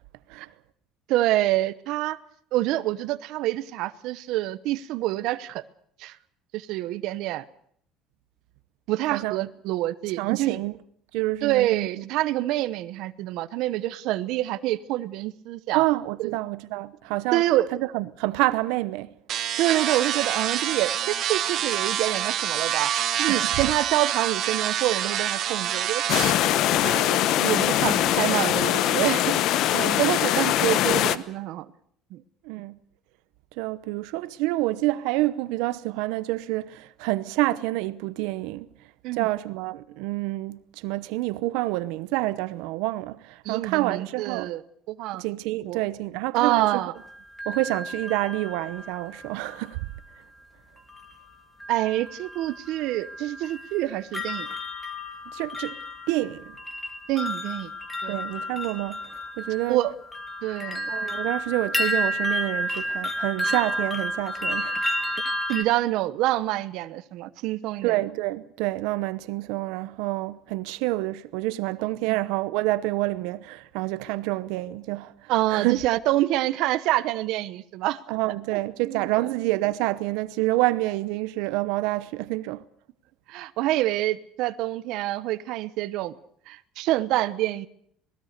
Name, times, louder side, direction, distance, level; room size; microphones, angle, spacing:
voice 1, 1.1-2.2 2.5-5.6 6.0-6.2 6.5-7.4 8.9-10.6 11.4-15.8 16.2-16.3 17.3-17.7 19.6-26.6 26.8-29.4 30.0-31.7 32.1-32.2 39.0-39.3 43.4-44.6 44.9-45.2 45.6-45.8 46.3-46.9 51.7-54.5 57.1-57.7 58.0-58.2 59.7-59.9 60.4-60.9 65.5-68.0 72.1-72.2 75.3-78.0 78.9-79.1 83.3-86.1 86.5-87.7, right 15 dB, 60° right, 1.0 m, -26 dB
voice 2, 9.1-9.5 10.2-10.7 11.1-12.1 15.7-17.4 17.7-19.1 23.3-23.5 29.7-30.0 32.4-32.8 33.6-38.7 39.1-44.5 45.1-46.8 47.5-49.9 55.3-55.8 56.1-56.5 58.1-59.8 60.9-64.8 67.8-75.8 78.1-82.6, right 18 dB, 85° right, 0.9 m, -28 dB
sound 1, 19.3-26.3, right 10 dB, 40° right, 2.2 m, -27 dB
sound 2, 26.1-31.2, left 12 dB, 50° left, 1.0 m, -22 dB
sound 3, 47.0-49.7 50.9-51.3 51.6-65.6, left 1 dB, 5° left, 2.2 m, -31 dB
26.5 x 19.5 x 6.7 m
cardioid pair, 175°, 0 cm